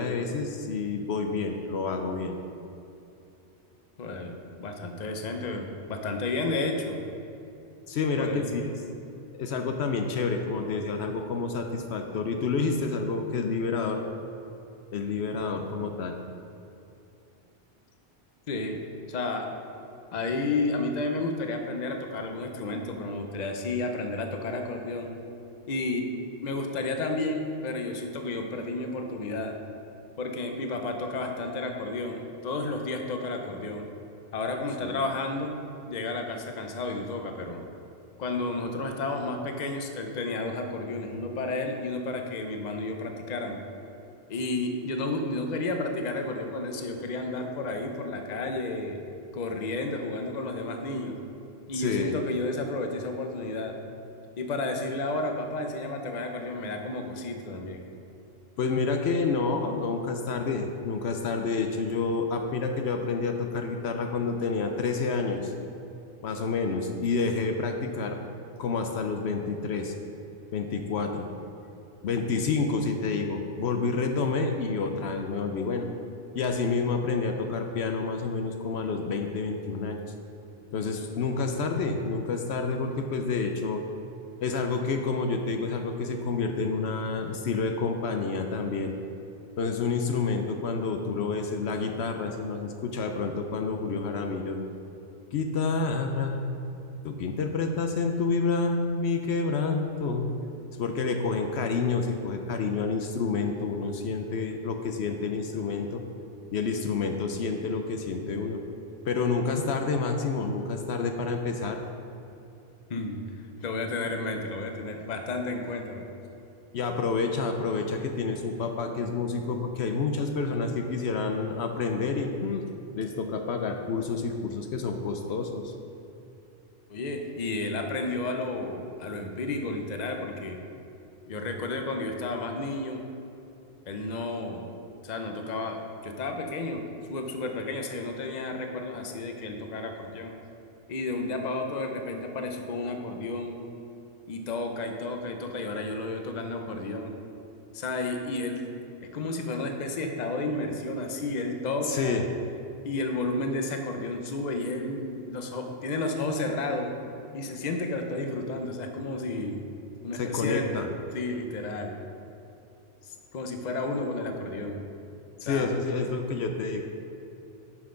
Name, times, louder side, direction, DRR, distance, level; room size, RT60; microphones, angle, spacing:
voice 1, 0.0-2.4 7.9-8.7 9.3-14.0 14.9-16.2 34.8-35.0 51.7-52.1 58.6-65.5 66.2-68.2 68.6-69.9 70.5-71.3 72.0-75.9 76.3-80.1 80.7-83.8 84.4-88.9 89.6-94.6 95.3-100.3 100.8-106.0 106.5-108.6 109.1-111.8 116.7-122.6 123.0-125.7 151.8-152.2 160.1-160.9 165.4-166.8, left 4 dB, 75° left, 4 dB, 0.9 m, -29 dB
voice 2, 4.0-7.0 8.2-8.5 18.5-18.8 19.1-19.5 20.1-25.1 25.7-26.1 26.4-29.6 30.2-33.8 34.3-35.5 35.9-37.6 38.2-43.6 44.3-49.0 49.3-51.2 51.7-53.8 54.4-57.8 112.9-113.2 113.6-116.1 126.9-130.6 131.3-133.0 133.9-134.7 135.0-136.8 137.1-140.3 140.9-143.6 144.3-147.1 147.7-148.6 149.0-152.2 152.8-156.9 157.3-159.6 160.0-160.6 161.1-161.9 163.0-164.8 165.4-165.7, left 2 dB, 45° left, 4 dB, 0.8 m, -32 dB
10.5 x 5.8 x 3.8 m, 2.8 s
omnidirectional pair, 1.2 m